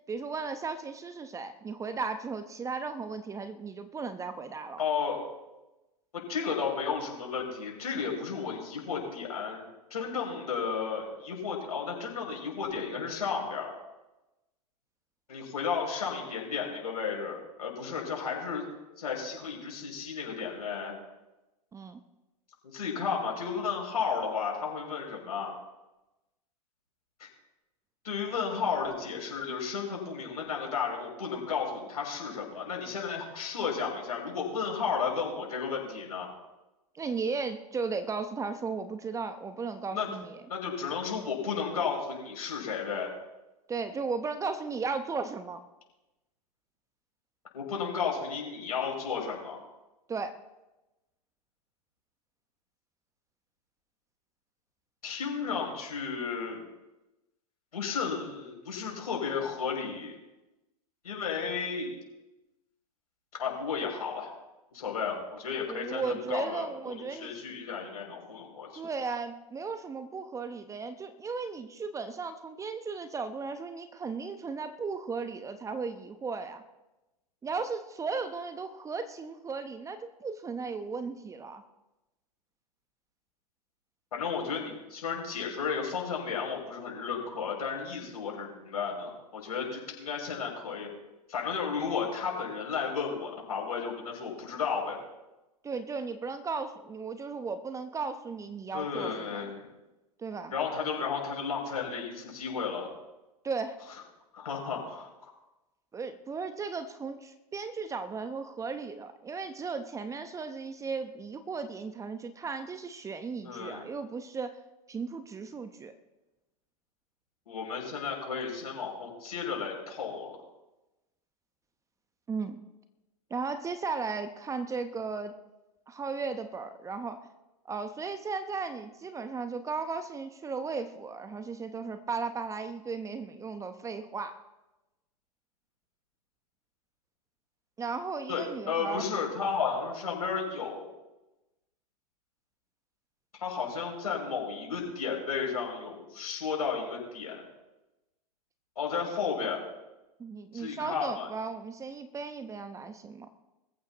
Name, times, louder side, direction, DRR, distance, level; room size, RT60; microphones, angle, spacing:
voice 1, 0.1-4.8 21.7-22.0 36.9-40.4 43.7-45.6 50.1-50.4 65.7-67.4 68.8-76.6 77.4-81.6 95.6-99.5 100.2-100.5 103.4-103.8 105.9-114.6 114.9-115.9 122.3-122.6 123.3-125.3 125.9-127.2 127.6-134.4 137.8-139.1 150.2-153.3, right 4 dB, 15° right, 10 dB, 0.9 m, -36 dB
voice 2, 4.8-5.2 6.1-9.6 9.9-13.7 15.3-18.6 19.0-21.0 22.6-25.5 27.2-27.3 28.0-36.3 39.9-40.1 40.5-43.1 47.5-49.6 55.0-56.6 57.7-60.1 61.0-61.9 63.4-64.3 64.7-68.8 84.1-90.9 91.3-95.0 98.7-99.7 100.5-102.9 104.3-105.3 113.4-113.8 117.5-120.4 138.3-140.9 143.3-147.4 148.8-149.6 150.5-151.3, left 6 dB, 70° left, -1 dB, 6.4 m, -33 dB
24.5 x 15.0 x 3.0 m, 1.0 s
figure-of-eight pair, 100°, 20 cm